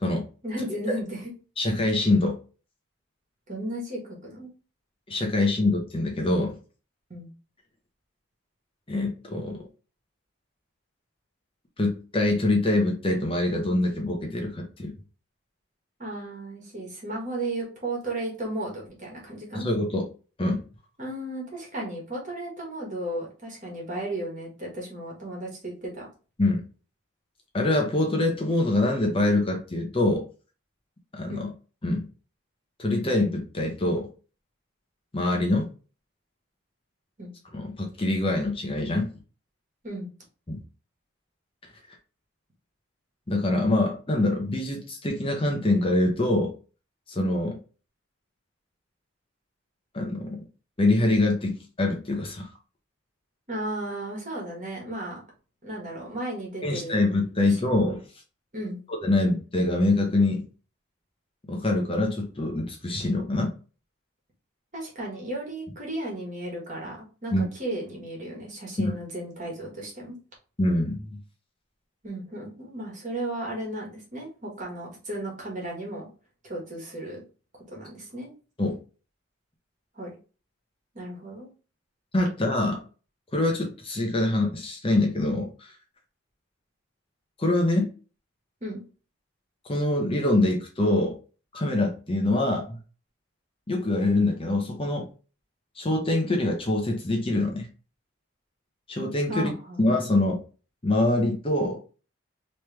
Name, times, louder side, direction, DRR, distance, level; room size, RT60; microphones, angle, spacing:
voice 1, 0.4-1.3 3.5-4.5 7.1-7.3 16.0-19.7 21.0-26.1 31.3-31.4 37.2-37.3 39.8-40.1 53.5-55.2 55.6-57.0 57.4-57.6 58.5-58.8 64.7-70.2 72.0-76.1 76.4-77.2 77.7-78.3 79.9-80.2 80.9-81.5 88.6-88.8 99.3-99.8, right 1 dB, 35° right, -1 dB, 1.4 m, -34 dB
voice 2, 1.6-2.4 5.1-6.6 8.9-9.7 11.8-14.9 19.5-20.1 20.4-20.6 26.4-26.6 27.5-30.2 31.1-31.5 31.8-32.1 32.8-34.1 35.1-35.7 37.5-39.1 40.5-40.6 43.3-46.5 47.1-47.6 49.9-50.4 50.8-52.5 56.6-58.0 59.0-60.5 61.5-63.5 67.3-67.4 68.8-68.9 70.6-71.2 78.6-78.8 82.1-82.8 83.3-85.7 87.4-87.9 89.7-91.1 91.5-92.7 93.7-95.1 95.8-97.7 98.9-99.5 99.8-100.4 100.8-101.8, left 2 dB, 25° left, 1 dB, 0.7 m, -24 dB
3.1 x 3.1 x 3.3 m, 0.35 s
head